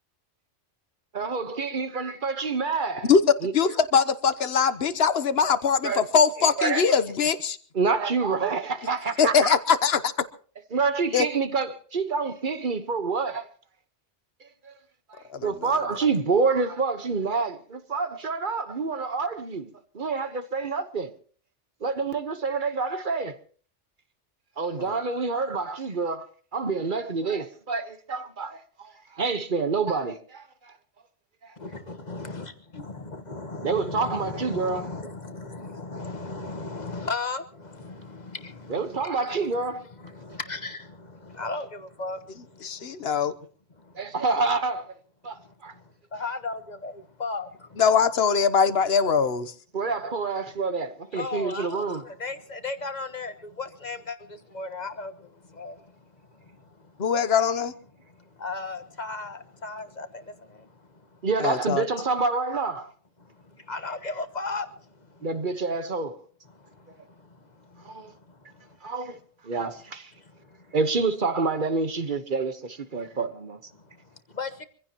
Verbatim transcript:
That hoe kicked me from the fuck. She mad. You the, you the motherfucking lie, bitch. I was in my apartment for four fucking years, bitch. Not you, right? No, she kicked me because she don't kick me for what? The fuck? She bored as fuck. She mad. The fuck? Shut up. You want to argue. You ain't have to say nothing. Let them niggas say what they gotta say. Oh, Diamond, we heard about you, girl. I'm being messy today. But it's talk about it. I ain't sparing nobody. They were talking about you, girl. Huh? They were talking about you, girl. I don't give a fuck. She know. But I don't give a fuck. No, I told everybody about that rose. Where that poor ass girl at? I'm gonna ping you to the room. They said they got on there. What's the name got them this morning? I don't give a fuck. Who had got on there? Uh, Taj. Taj, I think that's her name. Yeah, that's yeah, the bitch I'm talking about right now. I don't give a fuck. That bitch asshole. Yeah. If she was talking about that, means she just jealous and she can't fuck no more. But she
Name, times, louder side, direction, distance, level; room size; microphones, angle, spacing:
voice 1, 1.1-3.1 3.4-3.5 5.8-6.0 6.6-6.8 7.7-9.5 10.7-13.5 14.6-14.7 15.1-21.1 21.8-23.4 24.6-26.3 26.5-30.5 31.4-31.5 33.6-34.9 38.7-39.8 43.9-45.0 45.2-45.7 49.7-52.0 61.2-62.9 65.2-66.2 67.8-68.1 68.8-69.2 69.4-70.1 70.7-73.6, right 4 dB, 45° right, 1.3 m, -27 dB
voice 2, 3.5-7.6 9.2-10.1 11.1-11.3 15.3-15.7 24.8-24.9 42.6-43.3 47.8-49.5 57.0-57.7 61.4-61.9, left 6 dB, 55° left, 1.2 m, -22 dB
voice 3, 31.6-39.5 39.8-43.3 43.7-44.1 45.3-47.8 51.1-57.0 58.0-61.2 63.2-65.3 66.5-68.8 70.1-70.7 73.0-73.1 73.7-74.6, left 3 dB, 35° left, 1.4 m, -37 dB
25.5 x 16.0 x 3.0 m
omnidirectional pair, 1.3 m